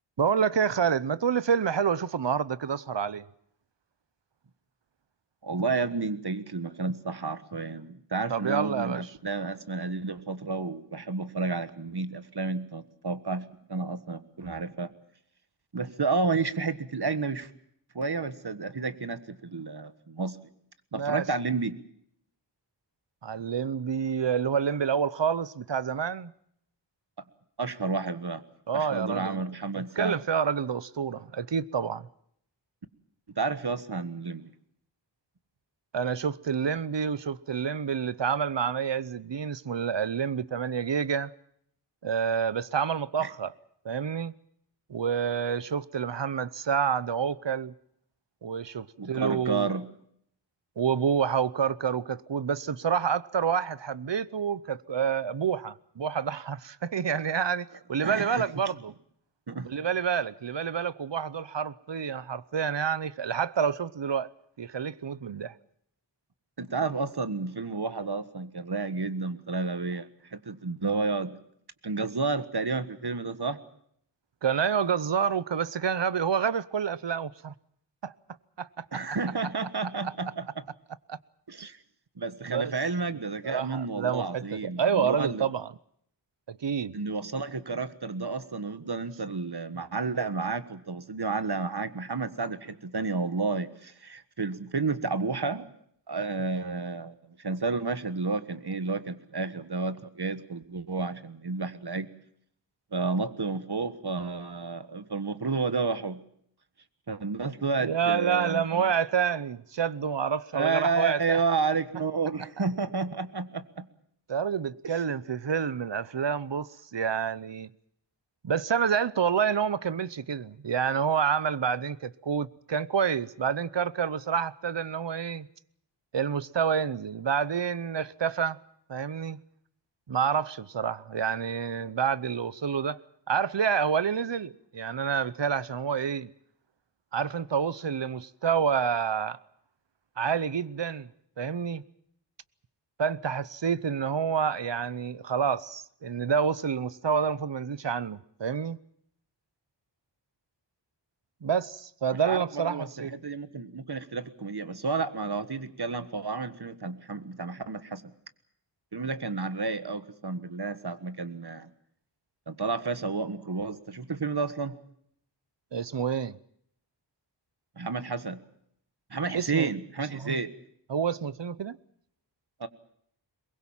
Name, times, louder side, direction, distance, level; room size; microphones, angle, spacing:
voice 1, 0.2-3.3 8.3-9.0 20.9-21.2 23.2-26.3 28.7-29.4 29.7-32.1 35.9-41.3 42.0-43.5 43.8-44.3 44.9-47.7 48.4-49.7 50.8-58.9 59.6-64.3 64.6-65.5 74.4-77.5 78.0-78.1 78.6-78.9 81.1-81.2 81.6-81.7 82.5-82.7 83.4-85.7 86.5-87.0 107.8-111.4 114.3-117.7 118.4-125.5 126.1-128.6 128.9-129.4 130.1-133.0 133.3-136.3 137.1-139.4 140.2-141.1 141.4-141.8 143.0-148.8 151.4-153.1 165.7-166.4 169.3-169.7 170.1-170.4 170.9-171.8, right 7 dB, 75° right, 0.8 m, -28 dB
voice 2, 5.4-14.9 15.7-17.5 17.9-20.4 20.9-21.8 27.6-28.4 28.7-30.2 33.4-34.5 43.2-43.3 49.0-49.9 58.0-58.5 59.5-59.7 66.6-71.4 71.8-73.6 78.9-80.6 81.5-81.8 82.2-85.5 86.9-95.7 96.1-102.1 102.9-106.2 107.1-108.9 110.5-113.9 114.8-115.0 152.2-158.1 158.9-161.7 162.5-164.8 167.8-168.4 169.1-170.5 172.6-172.7, right 4 dB, 60° right, 1.5 m, -31 dB
22.5 x 21.0 x 7.3 m
wide cardioid pair, 40°, 43 cm